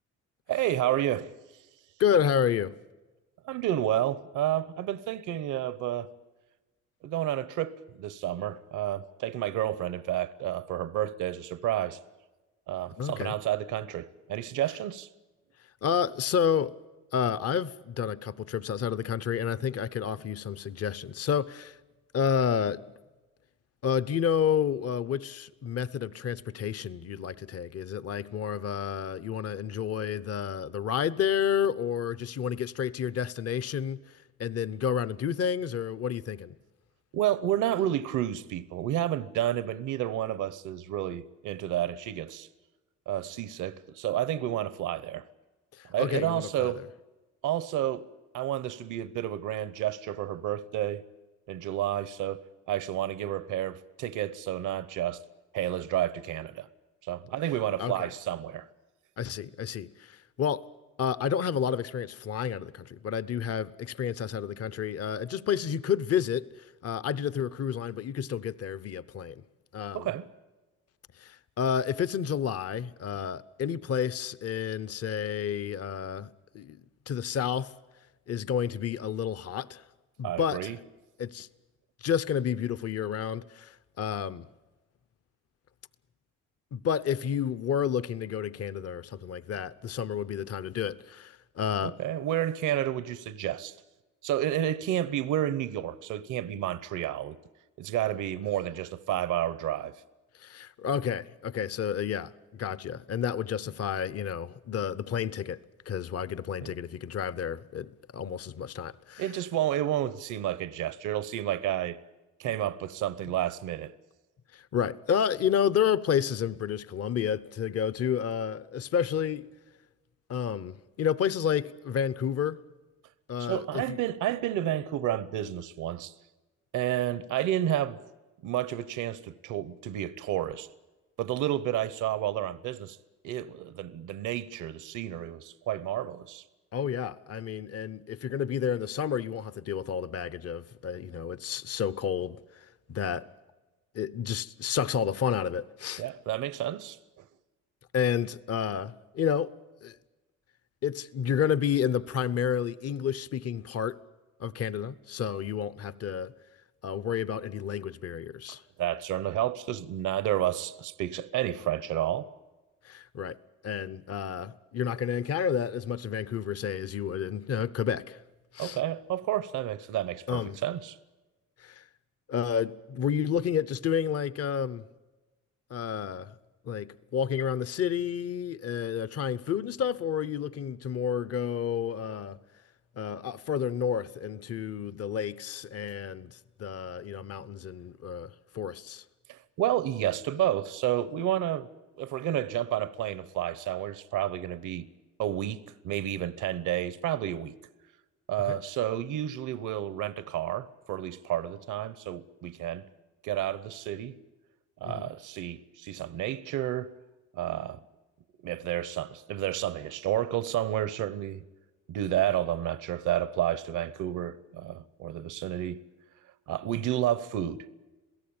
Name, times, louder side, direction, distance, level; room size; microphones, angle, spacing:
voice 1, 0.5-1.3 3.4-6.1 7.0-12.0 12.7-15.1 37.1-42.5 43.1-45.2 45.8-46.8 47.4-48.1 48.3-51.0 51.5-52.4 52.7-55.2 55.5-56.7 57.0-58.7 69.9-70.3 80.2-80.8 91.8-93.8 94.2-97.4 97.8-99.9 106.6-106.7 109.2-112.0 112.4-113.9 123.4-126.1 126.7-128.0 128.4-130.7 131.2-133.0 133.2-136.4 146.0-147.2 158.8-162.3 168.6-171.0 189.3-191.7 192.0-194.9 195.2-197.5 198.3-202.8 203.2-204.2 204.8-206.9 207.3-207.8 208.4-211.4 211.9-215.8 216.5-217.7, right 12 dB, 85° right, 0.9 m, -30 dB
voice 2, 2.0-2.7 13.0-13.3 15.8-16.7 17.1-21.8 22.1-22.8 23.8-36.6 45.7-46.8 57.8-58.1 59.2-60.6 61.0-69.4 69.7-70.1 71.2-76.3 76.5-76.8 77.1-77.7 78.3-79.8 80.2-80.7 81.2-81.5 82.0-84.5 86.7-91.9 100.4-105.6 105.9-109.2 114.5-119.5 120.3-122.6 123.3-124.0 136.7-143.2 143.9-146.1 147.9-149.5 149.8-149.9 150.8-154.0 154.4-156.3 156.8-158.6 162.8-163.4 163.6-168.2 168.5-168.8 170.3-170.6 171.6-171.8 172.3-174.8 175.7-176.3 176.6-182.4 183.0-189.0 198.5-198.6 204.8-205.1, left 8 dB, 55° left, 0.9 m, -30 dB
27.5 x 17.0 x 8.8 m
cardioid pair, 90°, 30 cm